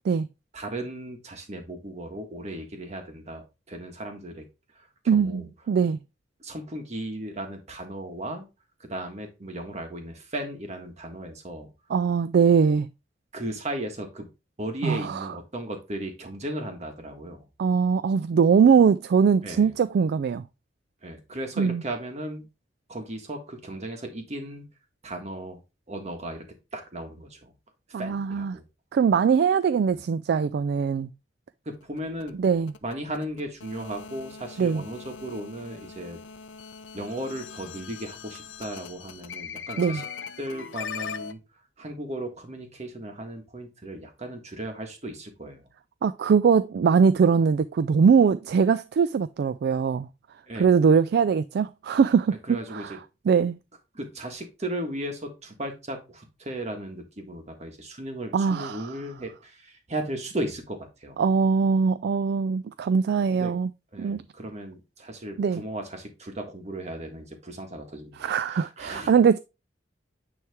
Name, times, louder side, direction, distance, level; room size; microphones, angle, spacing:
voice 1, 0.5-4.4 4.7-5.5 6.4-8.5 8.8-11.7 13.3-14.3 14.6-17.4 19.4-19.7 21.0-22.4 22.9-24.7 25.0-25.6 25.9-26.4 26.7-27.5 28.0-28.6 29.9-30.0 31.6-32.3 32.8-36.2 36.9-40.0 40.4-41.4 41.8-45.6 50.5-50.7 52.5-53.0 53.9-61.2 63.3-63.5 63.9-69.1, right 1 dB, 40° right, 1.4 m, -36 dB
voice 2, 5.1-6.0 11.9-12.9 14.8-15.3 17.6-20.4 21.6-21.8 27.9-28.6 28.9-31.1 32.4-32.7 34.6-34.8 39.8-40.0 46.0-50.1 50.6-52.4 52.7-53.0 53.3-53.6 58.3-58.9 61.2-63.7 64.0-64.2 65.4-65.6 68.2-69.4, right 6 dB, 60° right, 0.3 m, -21 dB
sound 1, 31.7-41.3, left 6 dB, 85° left, 0.6 m, -40 dB
9.4 x 3.2 x 3.4 m
head